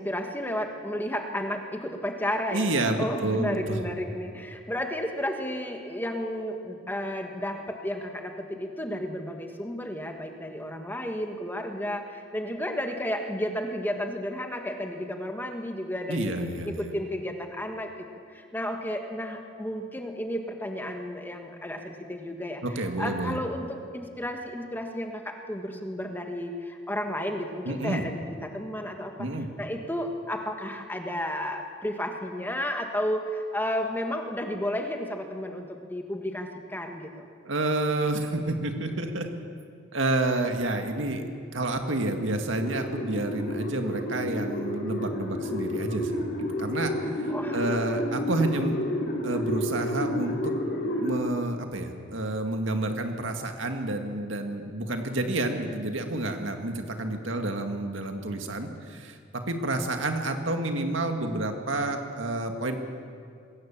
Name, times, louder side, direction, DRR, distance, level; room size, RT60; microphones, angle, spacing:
voice 1, 0.0-2.7 3.0-16.3 16.6-29.3 29.6-37.3 47.3-47.8, left 1 dB, 10° left, 4 dB, 1.4 m, -32 dB
voice 2, 2.5-3.9 16.1-16.9 22.6-23.4 27.7-28.0 29.2-29.5 37.4-39.3 39.9-41.2 41.5-48.8 49.2-50.4 50.9-59.2 59.5-62.7, right 2 dB, 75° right, 5 dB, 2.0 m, -29 dB
sound 1, 42.6-51.2, left 1 dB, 55° left, 2.8 m, -31 dB
20.5 x 17.5 x 7.3 m, 2.3 s
head